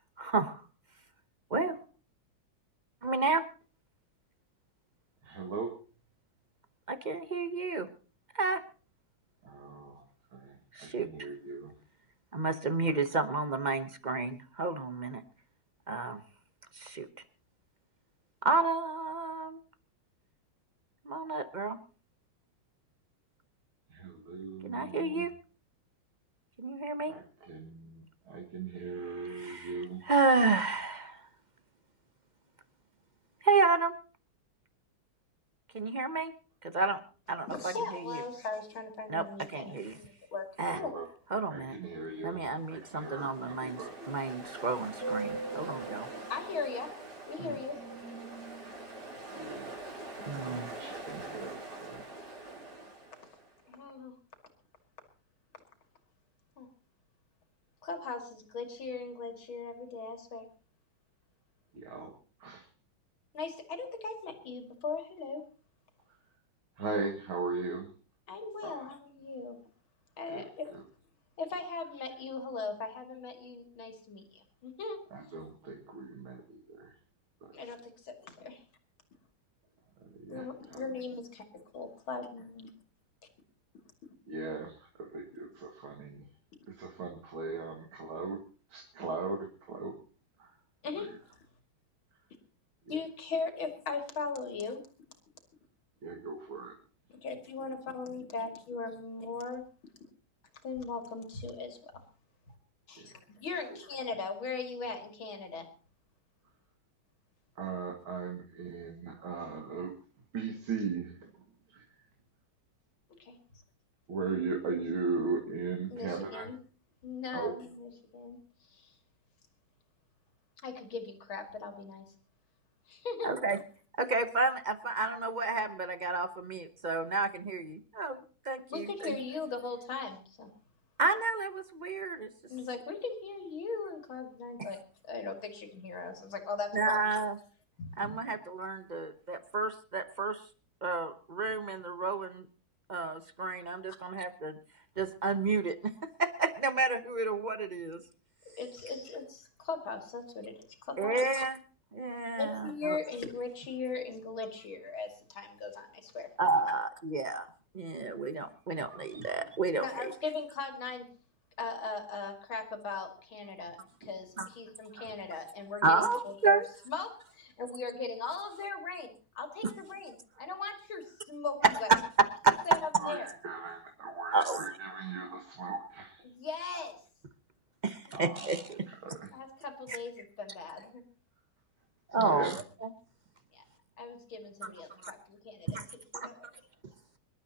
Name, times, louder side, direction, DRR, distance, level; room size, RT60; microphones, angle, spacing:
voice 1, 0.2-0.6 1.5-1.8 3.0-3.4 6.9-7.9 8.3-8.6 10.7-11.1 12.3-15.2 15.9-16.2 16.7-17.1 18.4-19.6 21.0-21.8 24.6-25.3 26.6-27.1 29.3-29.7 30.0-31.2 33.4-33.9 35.7-36.3 36.6-37.0 37.3-37.7 38.1-38.2 39.1-39.2 39.5-39.9 40.6-40.8 41.3-41.8 42.2-43.8 44.1-46.1 47.4-47.6 50.3-50.7 123.2-123.6 124.0-128.2 128.4-129.2 131.0-132.3 134.6-134.7 136.7-137.4 138.0-140.4 140.8-142.5 142.9-144.6 145.0-145.9 146.2-148.0 151.0-151.5 151.9-153.0 156.4-157.5 157.7-159.9 164.4-164.5 165.8-166.7 171.6-172.0 172.4-172.6 174.3-174.6 177.8-178.8 182.1-182.5 182.8-182.9 184.6-184.7 185.0-185.1 185.7-185.8 186.1-186.3, right 3 dB, 40° right, 10 dB, 0.7 m, -30 dB
voice 2, 5.2-5.7 9.4-10.0 10.3-11.7 23.9-25.3 27.1-30.0 40.7-41.1 41.5-44.2 49.3-49.8 50.3-52.1 61.7-62.1 62.4-62.7 66.8-67.9 68.6-68.9 70.3-70.9 75.1-76.9 80.0-80.9 84.3-86.3 86.7-88.4 88.7-90.0 90.4-90.5 90.9-91.1 92.8-92.9 96.0-96.8 103.0-103.1 107.6-109.9 110.3-111.4 111.7-111.8 114.1-116.5 117.3-117.5 158.7-159.3 164.9-165.1 173.0-176.2 178.1-178.5 178.9-179.3 182.2-182.6, right 4 dB, 80° right, 2 dB, 2.8 m, -38 dB
voice 3, 37.5-41.0 46.3-46.9 47.3-47.8 53.7-54.1 56.6-56.7 57.8-60.4 63.3-65.4 68.3-69.6 70.2-70.7 71.4-75.0 77.5-78.6 80.3-82.7 90.8-91.1 92.9-94.8 97.2-99.6 100.6-101.8 102.9-105.7 113.2-113.4 115.9-116.6 117.0-118.4 118.7-118.9 120.6-122.1 122.9-123.4 128.7-130.5 132.5-134.8 135.1-137.2 137.8-138.1 148.6-150.5 150.8-151.4 152.4-156.3 159.8-161.1 161.6-171.9 172.6-173.3 176.2-177.0 179.3-181.0 183.5-183.6 184.0-185.7 186.1-186.5, left 4 dB, 75° left, 6 dB, 3.2 m, -39 dB
Ocean, 42.4-53.5, right 2 dB, 55° right, 4.2 m, -42 dB
25.5 x 12.5 x 2.9 m, 0.37 s
omnidirectional pair, 2.3 m